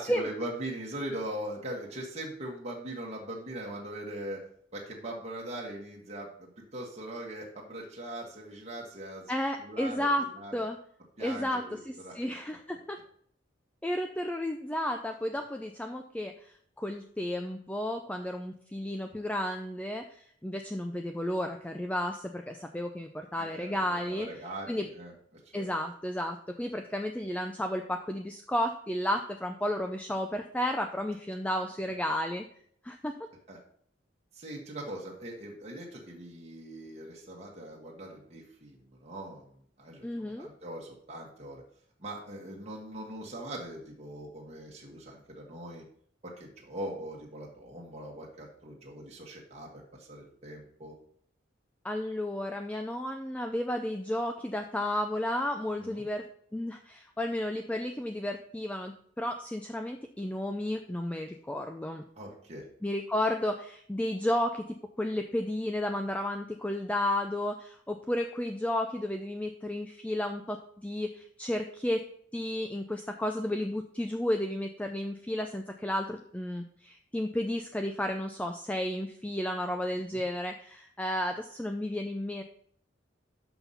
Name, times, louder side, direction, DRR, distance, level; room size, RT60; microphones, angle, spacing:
voice 1, 0.0-4.4 4.7-9.3 9.6-10.6 11.2-12.1 23.4-25.1 25.5-25.7 33.5-33.6 34.3-41.6 42.0-45.8 46.2-50.9 55.8-56.1 62.2-62.7 80.1-80.2, right 1 dB, 35° right, -3 dB, 1.5 m, -41 dB
voice 2, 9.3-10.3 10.5-10.8 11.2-13.0 13.8-24.3 24.7-24.9 25.5-32.4 32.8-33.1 40.0-40.5 51.8-56.2 56.5-62.0 62.8-72.0 72.3-82.4, left 1 dB, 5° left, 4 dB, 0.4 m, -32 dB
6.0 x 5.9 x 5.5 m, 0.62 s
head